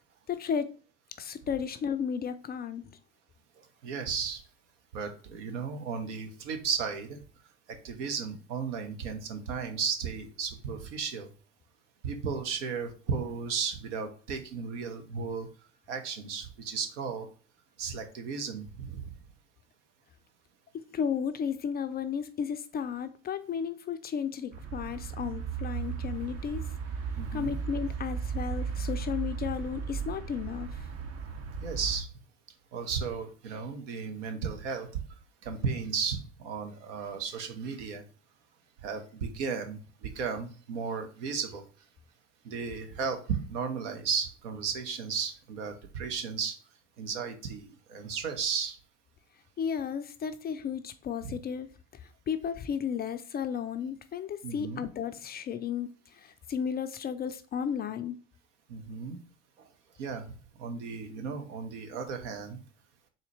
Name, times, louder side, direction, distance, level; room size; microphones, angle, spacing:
voice 1, 0.3-0.7 1.2-2.8 20.9-26.6 27.3-30.8 49.6-51.7 52.0-58.2, left 7 dB, 25° left, 0.4 m, -34 dB
voice 2, 3.6-4.4 4.9-7.2 7.7-11.3 12.0-15.5 15.9-17.3 17.8-19.1 27.1-27.5 31.6-32.1 32.7-34.9 35.4-38.0 38.8-41.6 42.4-46.5 47.0-48.8 51.2-51.3 54.4-54.8 58.7-59.2 59.6-59.7 60.0-60.3 60.5-62.6, right 6 dB, 75° right, 0.9 m, -34 dB
sound 1, 24.5-32.0, right 6 dB, 40° right, 0.7 m, -35 dB
3.9 x 2.7 x 3.2 m
hypercardioid pair, 65°, 36 cm